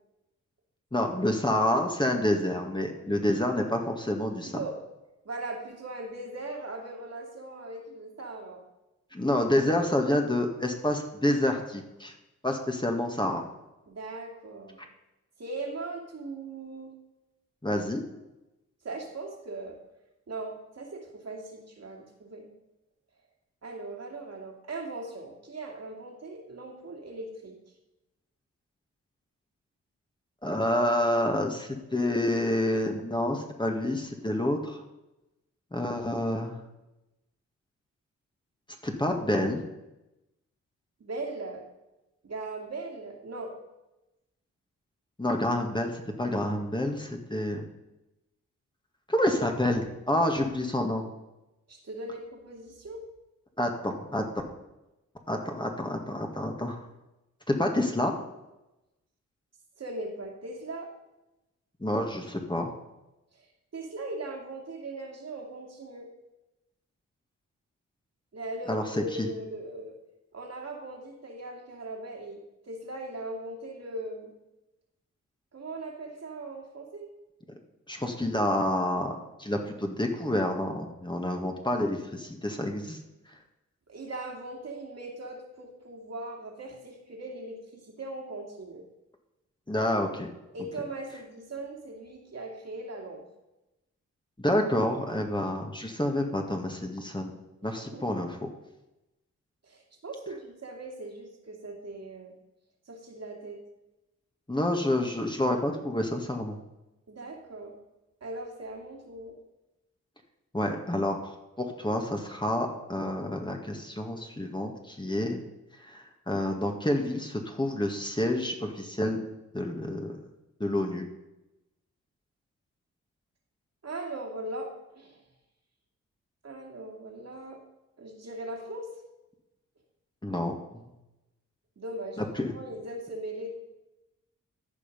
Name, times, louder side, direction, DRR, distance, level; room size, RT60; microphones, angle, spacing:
voice 1, 0.9-4.5 9.1-12.1 12.4-13.4 17.6-18.0 30.4-34.8 35.7-36.6 38.8-39.6 45.2-47.6 49.1-51.1 53.6-54.2 55.3-56.8 57.5-58.1 61.8-62.7 68.7-68.8 69.1-69.3 77.9-83.0 89.7-90.3 94.4-97.3 97.6-98.5 104.5-106.6 110.5-115.4 115.8-119.2 119.5-120.2 120.6-121.1 130.2-130.5 132.4-132.5, left 1 dB, 15° left, 3 dB, 1.8 m, -28 dB
voice 2, 4.5-4.8 5.2-8.6 13.9-14.8 15.4-16.9 18.8-19.8 20.3-22.5 23.6-27.6 41.0-41.6 42.2-43.5 51.7-53.0 59.8-60.9 63.3-63.5 63.7-66.1 68.3-70.0 70.3-74.3 75.5-77.1 83.9-88.8 90.5-93.2 97.6-98.0 99.6-102.3 102.9-103.6 107.1-107.7 108.2-109.3 123.8-124.7 125.0-125.2 126.4-127.6 128.0-128.9 131.8-132.2 132.5-133.5, right 2 dB, 55° right, 0 dB, 2.5 m, -39 dB
14.0 x 5.0 x 5.3 m, 0.96 s
supercardioid pair, 50°, 31 cm